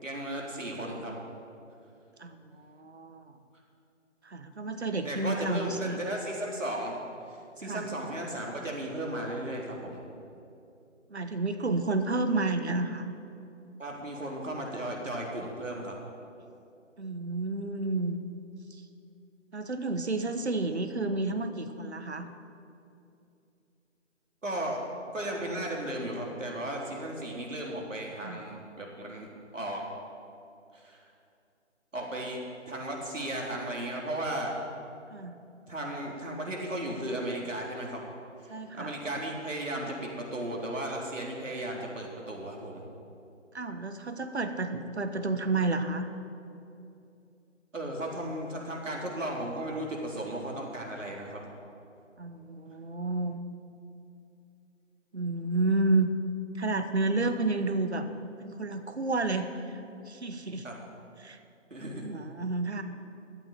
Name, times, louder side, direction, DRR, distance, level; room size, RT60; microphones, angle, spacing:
voice 1, 0.0-1.1 5.0-7.0 7.3-10.0 13.8-15.9 24.4-24.8 25.1-29.8 30.7-31.0 31.9-34.6 35.7-38.0 38.4-42.8 47.7-51.4 60.6-60.8 61.7-62.1, right 1 dB, 75° right, -1 dB, 3.8 m, -35 dB
voice 2, 2.2-3.4 4.2-6.0 7.6-7.9 11.1-13.1 17.0-18.2 18.7-18.8 19.5-22.3 28.2-28.4 35.1-35.4 38.5-39.0 43.5-46.1 52.2-53.4 55.1-56.1 56.5-58.1 58.4-59.8 60.1-60.7 61.2-61.4 61.8-62.8, right 2 dB, 60° right, 9 dB, 1.3 m, -31 dB
13.0 x 9.3 x 9.0 m, 2.6 s
figure-of-eight pair, 175°, 38 cm